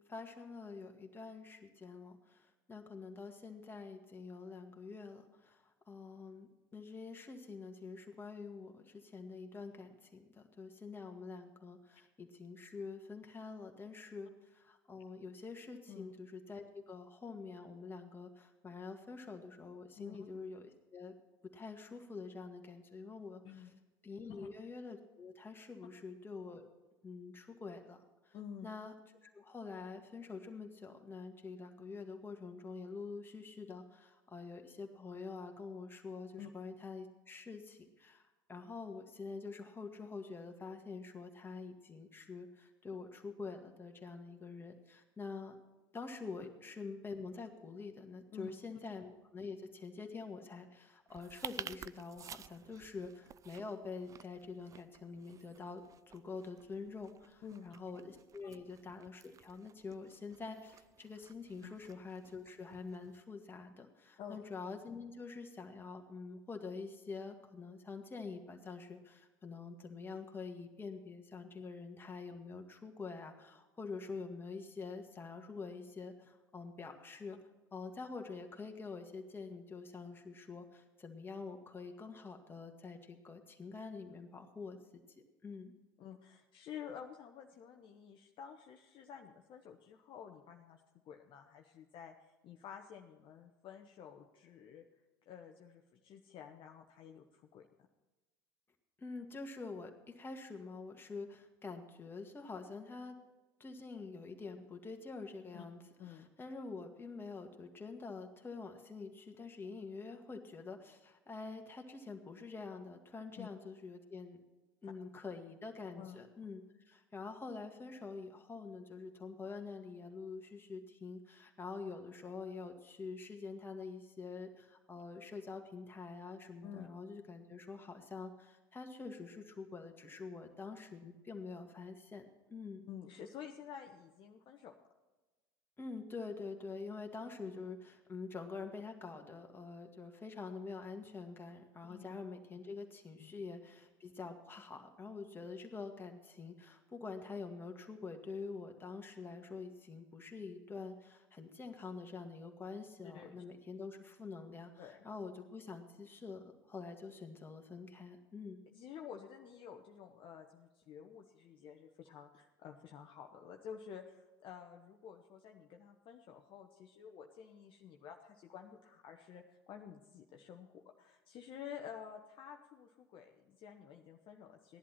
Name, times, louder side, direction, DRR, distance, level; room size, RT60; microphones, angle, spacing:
voice 1, 0.1-21.1 21.5-23.7 24.0-26.7 27.0-28.4 28.6-28.9 29.2-45.6 45.9-77.4 77.7-85.0 85.4-85.7 99.0-103.2 103.6-105.8 106.1-114.4 114.8-132.8 135.8-158.6, left 4 dB, 20° left, 3 dB, 1.9 m, -47 dB
voice 2, 23.4-23.8 24.4-24.5 28.3-28.7 36.4-36.5 48.3-48.5 57.4-57.8 61.6-61.7 64.2-64.4 86.0-92.1 92.4-94.8 95.3-97.7 105.5-105.6 106.0-106.3 113.4-113.5 114.8-114.9 116.0-116.2 126.6-126.9 132.9-134.7 137.4-137.5 141.8-142.2 143.2-143.3 153.0-153.4 154.8-155.1 158.7-174.8, left 8 dB, 45° left, 3 dB, 1.1 m, -51 dB
sound 1, 51.1-63.2, right 8 dB, 30° right, 0.4 m, -53 dB
16.5 x 11.0 x 4.4 m, 1.1 s
hypercardioid pair, 75°, 11 cm